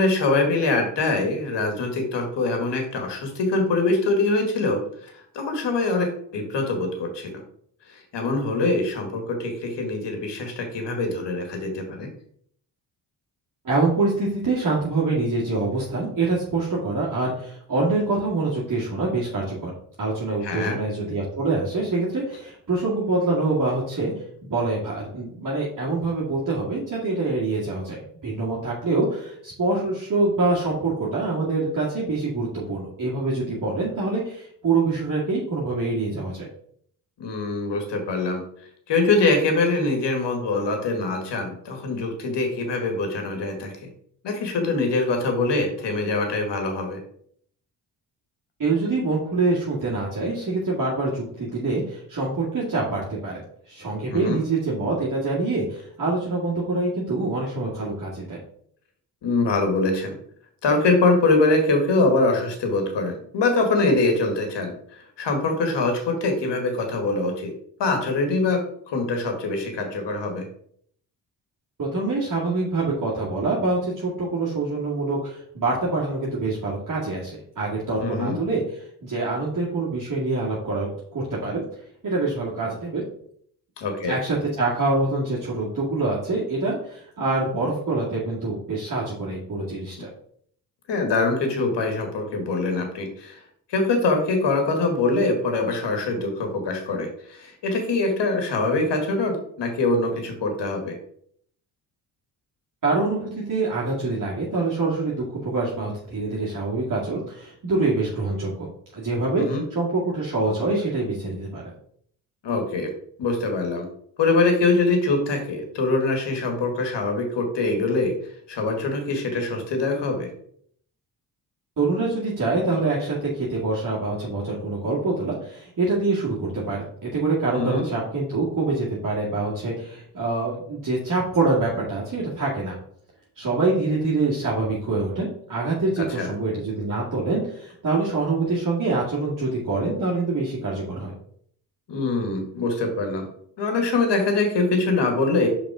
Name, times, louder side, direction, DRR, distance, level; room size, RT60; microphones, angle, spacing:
voice 1, 0.0-7.4 7.9-12.1 20.4-20.8 37.2-38.4 38.9-43.7 44.2-47.0 54.1-54.4 59.2-60.1 60.6-67.5 67.8-70.4 78.0-78.4 83.8-84.2 90.9-93.4 93.7-101.0 109.5-109.6 112.4-112.9 113.2-113.9 114.2-118.1 118.5-120.3 127.6-127.8 136.2-136.3 141.9-143.3 143.6-145.5, left 3 dB, 70° left, 4 dB, 1.9 m, -23 dB
voice 2, 13.6-19.7 20.0-24.1 24.5-28.0 28.2-36.5 48.6-53.4 53.7-58.4 71.8-78.6 79.0-81.6 82.0-83.0 84.1-90.1 102.8-111.6 121.8-132.8 133.4-141.1, right 3 dB, 45° right, -6 dB, 2.1 m, -25 dB
5.3 x 4.3 x 4.8 m, 0.64 s
supercardioid pair, 60°, 43 cm